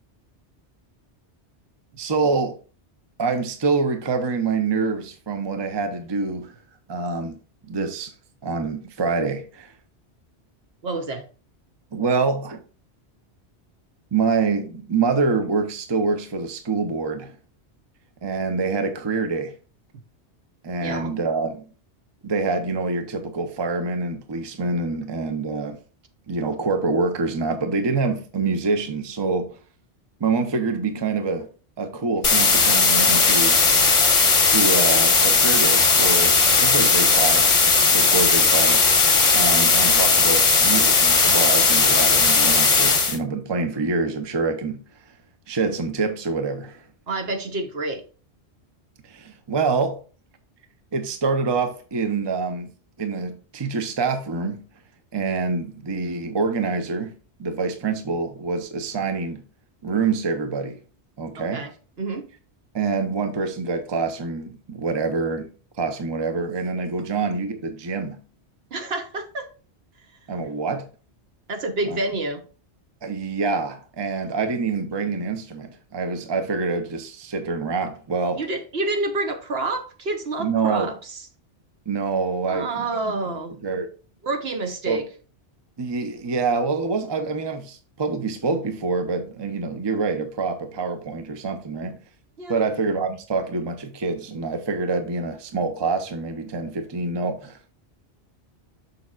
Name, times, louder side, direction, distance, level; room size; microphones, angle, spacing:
voice 1, 2.0-2.6 3.2-6.5 6.9-7.4 7.6-8.1 8.4-9.7 11.9-12.6 14.1-17.4 18.2-19.5 20.6-21.7 22.2-25.8 26.3-29.6 30.2-31.5 31.8-33.6 34.5-37.6 37.9-38.9 39.3-45.2 45.5-46.8 49.0-50.0 50.9-52.7 53.0-54.6 55.1-57.1 57.4-59.4 59.8-60.8 61.2-61.6 62.7-65.5 65.8-68.2 70.3-70.9 71.9-72.0 73.0-78.4 80.4-80.9 81.9-83.9 84.9-85.0 85.8-92.0 92.5-97.7, right 4 dB, 25° right, 0.7 m, -26 dB
voice 2, 10.8-11.3 19.9-20.0 20.8-21.2 47.1-48.0 61.4-61.7 62.0-62.3 68.7-69.5 71.5-72.4 78.3-81.2 82.5-83.6 84.2-85.0 92.4-92.7, right 2 dB, 65° right, 1.2 m, -28 dB
sound 1, 32.2-43.2, left 4 dB, 35° left, 0.8 m, -17 dB
6.8 x 6.3 x 2.4 m
omnidirectional pair, 1.1 m